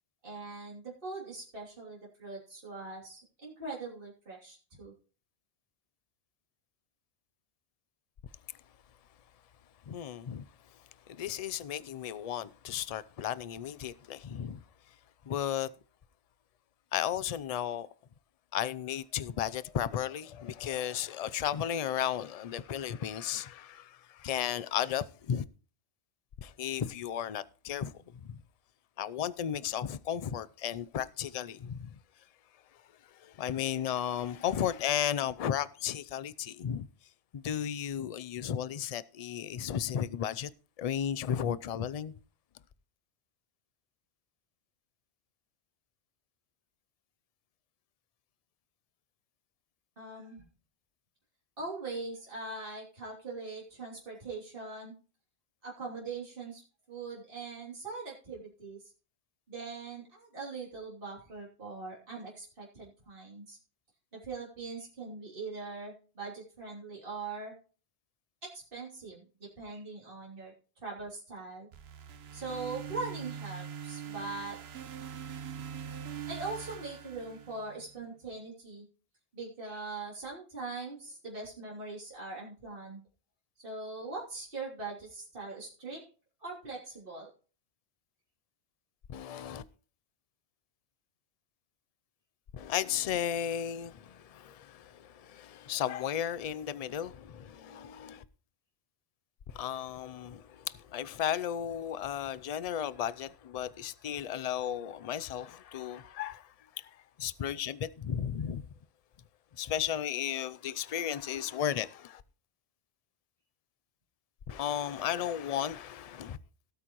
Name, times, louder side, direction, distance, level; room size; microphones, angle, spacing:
voice 1, 0.2-4.9 50.0-50.5 51.6-54.9 55.6-58.9 59.5-63.6 64.1-67.5 68.4-69.2 69.6-71.7 72.3-74.6 76.3-78.8 79.3-83.0 83.6-86.1 86.4-87.3, right 3 dB, 55° right, 3.3 m, -41 dB
voice 2, 9.9-10.5 11.1-14.6 15.3-15.7 16.9-17.9 18.5-25.4 26.4-27.9 28.2-28.4 29.0-31.9 33.2-36.9 37.3-40.5 40.8-42.1 89.1-89.6 92.5-98.2 99.5-106.5 106.8-106.9 107.2-108.6 109.6-112.2 114.5-116.4, left 10 dB, 45° left, 0.5 m, -34 dB
sound 1, 71.7-77.9, right 8 dB, 70° right, 1.0 m, -43 dB
17.5 x 8.3 x 3.0 m
omnidirectional pair, 1.1 m